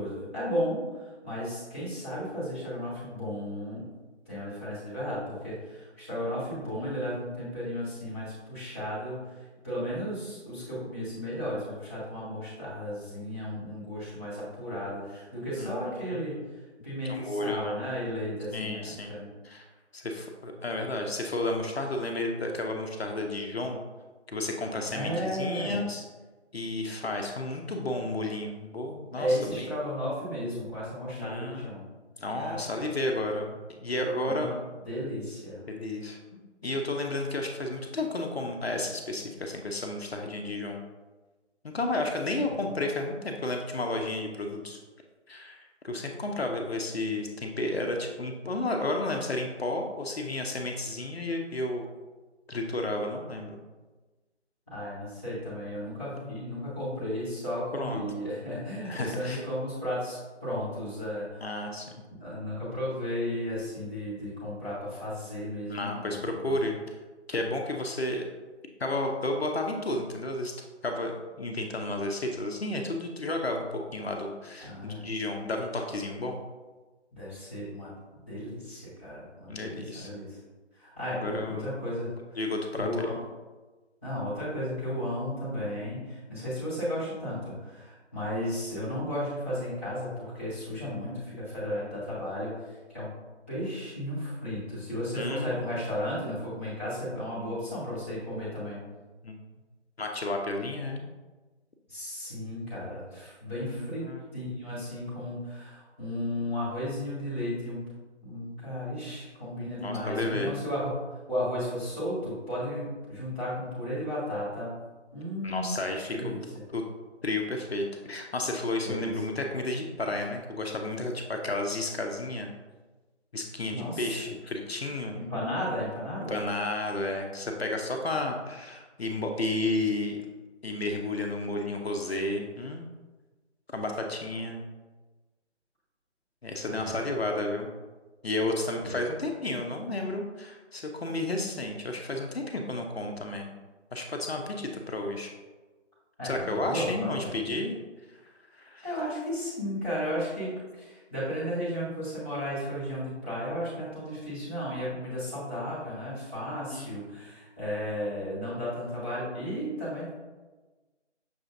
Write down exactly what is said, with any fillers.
É bom, mas quem sabe fazer estrogonofe bom tem uma diferença de verdade, porque o estrogonofe bom, ele leva um temperinho assim mais puxado, pelo menos os que eu comi assim melhores, mais puxado com uma mostardazinha, um, um gosto mais apurado, do que só aquele O pimenta e molho, sal, né? né? E leite assim, Sim, é, sim. pra mim. Você fo- É verdade. Você falou da mostarda, eu lembrei daquela mostarda Dijon, que você compra as É, sementezinhas e faz. Fica muito bom o molhinho. Bo- é Nossa, esse bem. estrogonofe mesmo, com essa mostarda de Hum, Dijon. Cara, nossa, salivei agora. E é agora, uma delícia. delícia. E eu tô lembrando que eu acho que faz muito tempo que eu não como essa específica, assim, com essa mostardinha Dijon. Nunca mais, acho que nem eu comprei faz muito tempo. Eu lembro que tinha uma lojinha de produtos que eu sempre comprava esse tempero. Era tipo em pó. Agora eu não lembro se era em pó ou se vinha a sementezinha e eu triturava, não lembro. Ai, não sei também. Eu nunca vi, nunca comprei, só Pronto. comi. Eu sempre como os pratos prontos. É, Ah, sim. eu nunca provei assim de, de comprar para fazer mesmo, Não, pois não. procure. Que é bom que você. Ficava, eu botava em tudo, entendeu? Às vezes tu ficava inventando umas receitas assim, aí tudo tu jogava um pouquinho lá do, do Ai, Dijon, dava um toquezinho bom. deve ser uma delícia, cara. Uma delícia, uma Delícia. delícia. Ah, Agora o- eu outra coisa digo outro que prato eu aí. amo. Não, outra coisa que eu amo também. Não sei se você gosta tanto. Mas eu não gosto de fazer em casa porque suja muito, fica fedorento, dá trabalho, que é um peixinho frito. Se você for sair para um Hum, restaurante, não for comer em casa, é uma boa opção para você ir comer também. hum. Uma tilápiazinha, é? Sim, cara, f- bem Hum, fritinho, assim, com um arrozinho de leite, um, um cara, ixi, combina nossa, demais. Ou então, levei. se o arro- o arroz for solto, pode juntar com purê de batata. Hum, Nossa, aí fica o, delícia, o trio perfeito. Nossa, você falou isso, me lembrou delícia. muito da comida de praia, né? Que eu gostava muito, tipo, aquelas iscazinhas, isquinha de Nossa, peixe, fritinho, empanada, empanada? empanado, é, que você pega só com a... e, mo- e, e mergulha no molhinho rosé, hum, com a batatinha. Essa deu uma Cara, salivada, viu? E é outro também que faz um tempinho, eu não lembro se eu comi recente. Eu acho que faz um tempinho que eu não como também. Acho que pode ser uma pedida pra hoje. Será é, que eu acho, boa, hein? Onde pode. pedir? Eu acho que sim, cara. Eu acho que, dependendo da região que você morar, e se for região de praia, eu acho que não é tão difícil, não. E é comida saudável, né? Fácil, Hum, é, não dá tanto trabalho. E também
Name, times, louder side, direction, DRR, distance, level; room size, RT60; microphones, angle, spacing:
voice 1, 0.0-3.9 4.2-16.4 16.8-19.3 24.9-25.8 29.2-31.8 32.3-32.6 34.3-34.5 34.8-35.6 54.7-61.6 62.2-66.5 74.6-75.1 77.1-80.4 80.7-82.4 82.8-83.2 84.0-93.1 93.5-98.8 101.9-107.8 108.2-111.0 111.3-114.7 115.1-115.8 116.1-116.6 118.8-119.1 123.7-124.3 125.1-126.4 136.7-136.9 138.8-139.0 146.2-147.5 148.8-160.1, left 1 dB, 10° right, -15 dB, 0.8 m, -34 dB
voice 2, 15.6-16.2 17.1-17.8 18.5-19.2 19.4-19.7 19.9-23.8 24.3-26.0 26.5-29.7 31.2-31.7 32.2-34.5 35.7-40.8 41.6-44.8 45.3-51.9 52.5-53.6 57.7-58.0 58.9-59.4 61.4-61.9 65.7-66.8 67.3-68.2 68.8-70.6 70.8-76.4 79.5-80.1 81.1-81.7 82.4-82.9 95.2-95.6 97.1-97.6 99.2-99.4 100.0-101.0 103.6-104.2 109.8-110.6 115.4-116.3 116.7-116.8 117.2-122.5 123.3-125.2 126.3-130.2 130.6-132.9 133.7-134.6 136.4-137.7 138.2-143.5 143.9-145.3 146.2-147.8 148.2-148.9 156.7-156.9, left 2 dB, 60° left, 3 dB, 0.6 m, -32 dB
6.0 x 2.8 x 2.5 m, 1.2 s
figure-of-eight pair, 160°, 36 cm